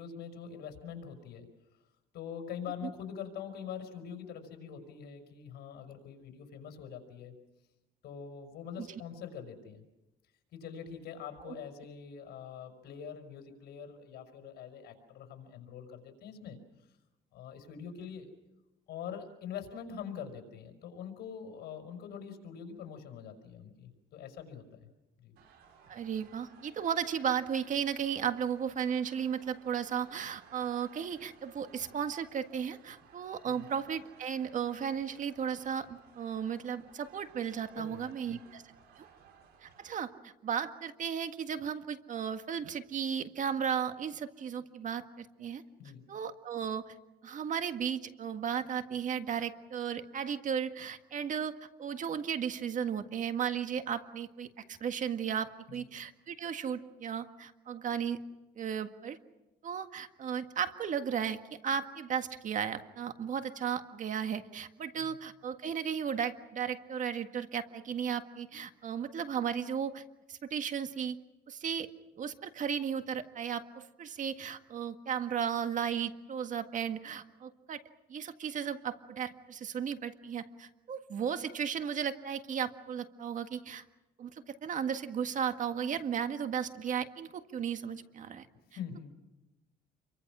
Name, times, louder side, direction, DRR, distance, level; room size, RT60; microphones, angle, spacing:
voice 1, 0.0-1.5 2.1-7.3 8.0-9.8 10.5-16.6 17.3-18.3 18.9-24.9 25.2-25.3 33.4-33.7 37.7-38.4 45.8-46.0 55.7-55.8 65.0-65.2 88.8-89.1, left 7 dB, 70° left, 5 dB, 5.7 m, -44 dB
sound 1, 25.4-40.0, right 7 dB, 80° right, 5.9 m, -59 dB
voice 2, 25.9-38.6 39.0-39.1 39.6-45.6 46.1-46.9 47.2-51.5 51.8-58.2 58.6-59.2 59.6-70.0 70.3-71.2 71.5-71.9 72.2-77.8 78.1-83.8 84.2-84.3 84.6-88.5, right 8 dB, 50° right, 8 dB, 1.8 m, -35 dB
29.0 x 23.5 x 6.2 m, 1.0 s
cardioid pair, 110°, 17 cm